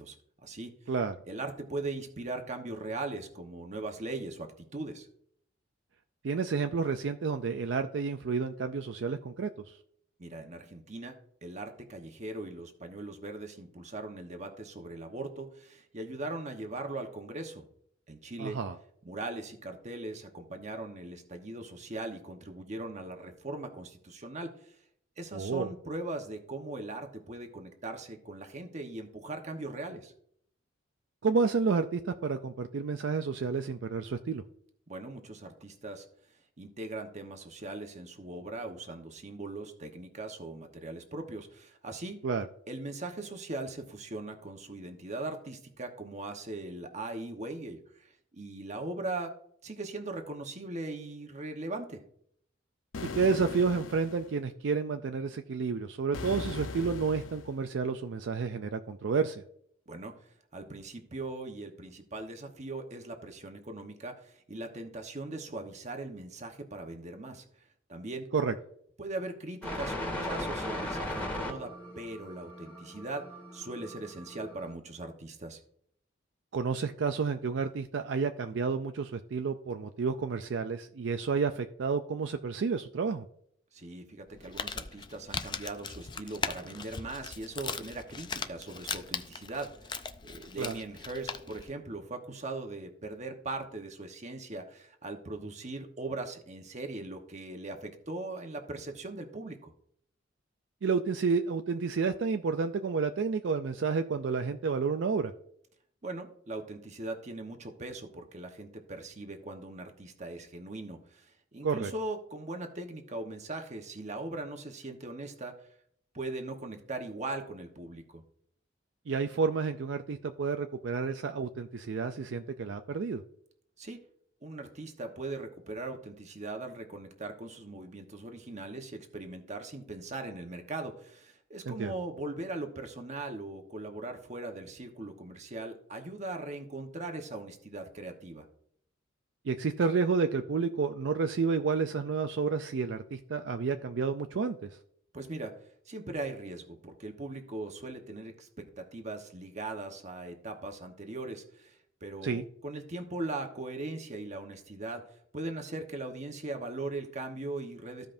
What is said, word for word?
Así, claro. El arte puede inspirar cambios reales como nuevas leyes o actitudes. ¿Tienes ejemplos recientes donde el arte haya influido en cambios sociales concretos? Mira, en Argentina, el arte callejero y los pañuelos verdes impulsaron el debate sobre el aborto y ayudaron a llevarlo al Congreso. En Chile, Ajá. murales y carteles acompañaron el estallido social y contribuyeron a la reforma constitucional. Esas son Oh, pruebas de cómo el arte puede conectarse con la gente y empujar cambios reales. ¿cómo hacen los artistas para compartir mensajes sociales sin perder su estilo? Bueno, muchos artistas integran temas sociales en su obra usando símbolos, técnicas o materiales propios. Así, Claro. el mensaje social se fusiona con su identidad artística como hace el Ai Weiwei y la obra sigue siendo reconocible y relevante. ¿Y qué desafíos enfrentan quienes quieren mantener ese equilibrio, sobre todo si su estilo no es tan comercial o su mensaje genera controversia? Bueno, al principio y el principal desafío es la presión económica y la tentación de suavizar el mensaje para vender más. También Correcto. puede haber críticas o rechazos si el mensaje incomoda, pero la autenticidad suele ser esencial para muchos artistas. ¿Conoces casos en que un artista haya cambiado mucho su estilo por motivos comerciales y eso haya afectado cómo se percibe su trabajo? Sí, fíjate que algunos artistas han cambiado su estilo para vender más y eso genera críticas sobre su autenticidad. Eh, Claro. Damien Hirst, por ejemplo, fue acusado de perder parte de su esencia al producir obras en serie, lo que le afectó en la percepción del público. ¿Y la autentici- autenticidad es tan importante como la técnica o el mensaje cuando la gente valora una obra? Bueno, la autenticidad tiene mucho peso porque la gente percibe cuando un artista es genuino. Correcto. Incluso con buena técnica o mensaje, si la obra no se siente honesta, puede no conectar igual con el público. ¿Y hay formas en que un artista puede recuperar esa autenticidad si siente que la ha perdido? Sí, un artista puede recuperar autenticidad al reconectar con sus movimientos originales y experimentar sin pensar en el mercado. Es Entiendo. como volver a lo personal o colaborar fuera del círculo comercial ayuda a reencontrar esa honestidad creativa. ¿Y existe el riesgo de que el público no reciba igual esas nuevas obras si el artista había cambiado mucho antes? Pues mira, siempre hay riesgo porque el público suele tener expectativas ligadas a etapas anteriores, pero Sí. con el tiempo la coherencia y la honestidad pueden hacer que la audiencia valore el cambio y rede-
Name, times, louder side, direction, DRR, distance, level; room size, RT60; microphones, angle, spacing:
voice 1, 0.0-0.7 1.3-5.1 10.2-11.1 11.4-17.6 18.1-18.6 19.0-24.8 25.2-30.1 34.9-36.0 36.6-42.2 42.7-49.3 49.6-52.0 59.9-67.5 67.9-68.3 69.0-73.2 73.5-75.6 83.7-99.7 106.0-115.6 116.1-118.2 123.8-124.0 124.4-138.5 145.1-155.0 155.3-158.1, right 2 dB, 35° right, 4 dB, 1.1 m, -40 dB
voice 2, 6.2-9.8 18.4-18.8 25.3-25.7 31.2-34.4 42.2-42.4 53.0-59.4 68.3-68.5 76.5-83.3 90.6-90.8 100.8-105.3 111.6-111.9 119.1-123.2 131.7-131.9 139.5-144.7 152.2-152.4, right 5 dB, 65° right, 7 dB, 0.4 m, -30 dB
sound 1, 52.9-54.4 56.1-57.6, left 3 dB, 85° left, 0.7 m, -39 dB
sound 2, 69.6-74.7, left 1 dB, 10° left, 1.6 m, -38 dB
Crumpling crinkling, 84.3-91.7, left 5 dB, 25° left, 0.4 m, -39 dB
14.5 x 5.2 x 2.6 m, 0.67 s
head